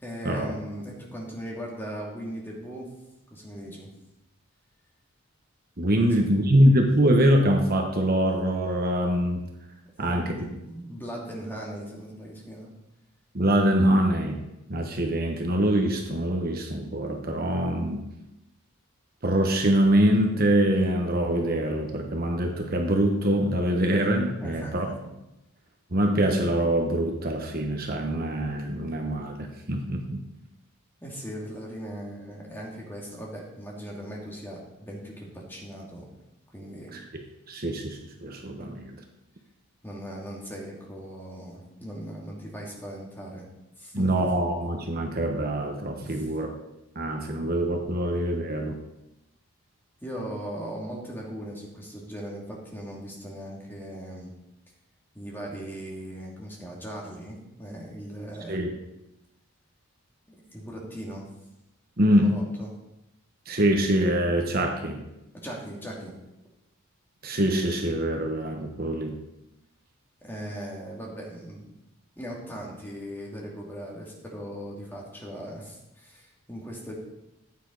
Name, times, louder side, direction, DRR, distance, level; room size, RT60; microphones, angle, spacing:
voice 1, 0.0-2.9 3.3-3.9 6.0-6.2 9.9-12.7 24.4-24.9 31.0-36.1 36.5-36.9 39.8-43.5 43.8-44.1 46.0-46.3 50.0-54.3 55.1-58.6 60.3-61.3 62.1-62.7 65.3-66.2 70.2-71.7 72.2-77.0, equal, 10° left, -3 dB, 2.5 m, -39 dB
voice 2, 5.8-9.4 10.0-10.3 13.3-14.4 14.7-18.0 19.2-24.9 25.9-30.2 36.9-37.2 37.5-39.0 43.9-46.5 46.9-48.8 58.5-58.7 62.0-62.4 63.5-65.0 67.2-69.2, right 1 dB, 45° right, 3 dB, 1.2 m, -24 dB
14.5 x 9.2 x 4.0 m, 0.92 s
head